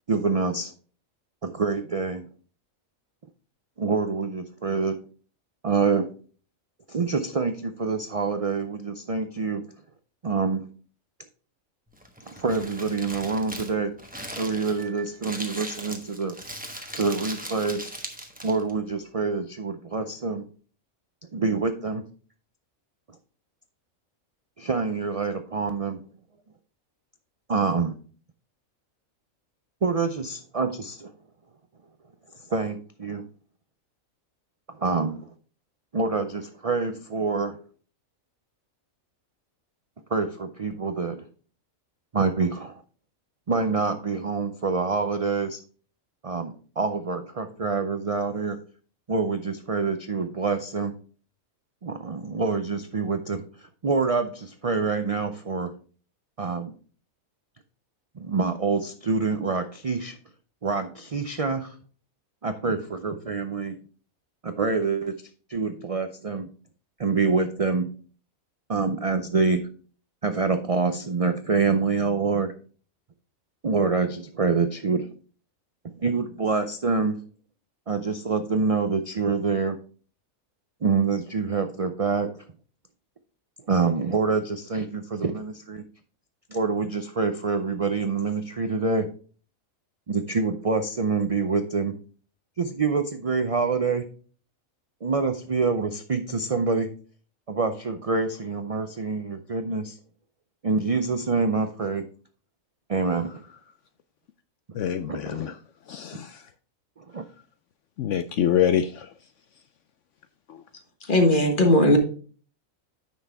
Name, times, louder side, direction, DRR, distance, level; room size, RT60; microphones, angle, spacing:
voice 1, 0.1-0.7 1.4-2.3 3.8-5.0 5.6-6.1 6.9-9.6 10.2-10.7 12.3-13.9 14.4-16.4 16.9-17.9 18.4-20.5 21.3-22.0 24.6-26.0 27.5-27.9 29.8-31.1 32.4-33.2 34.8-35.3 35.9-37.6 40.1-41.2 42.1-42.8 43.5-45.6 46.2-48.6 49.1-50.9 51.8-55.7 56.4-56.7 58.2-60.2 60.6-61.8 62.4-63.8 64.4-65.1 65.5-66.5 67.0-67.9 68.7-69.7 70.2-72.5 73.6-75.1 75.8-77.2 77.9-79.8 80.8-82.3 83.7-85.8 86.5-89.1 90.1-91.9 92.6-94.0 95.0-96.9 97.5-100.0 100.6-102.0 102.9-103.4 105.1-105.5 107.0-107.2, right 4 dB, 55° right, 8 dB, 0.3 m, -26 dB
Crumpling crinkling, 11.9-18.7, right 1 dB, 5° right, 1.0 m, -39 dB
voice 2, 104.8-105.5 105.9-106.3 108.0-108.9, left 9 dB, 70° left, 11 dB, 0.8 m, -24 dB
voice 3, 111.1-112.0, left 1 dB, 40° left, 4 dB, 1.6 m, -18 dB
9.5 x 6.1 x 3.4 m, 0.41 s
omnidirectional pair, 1.4 m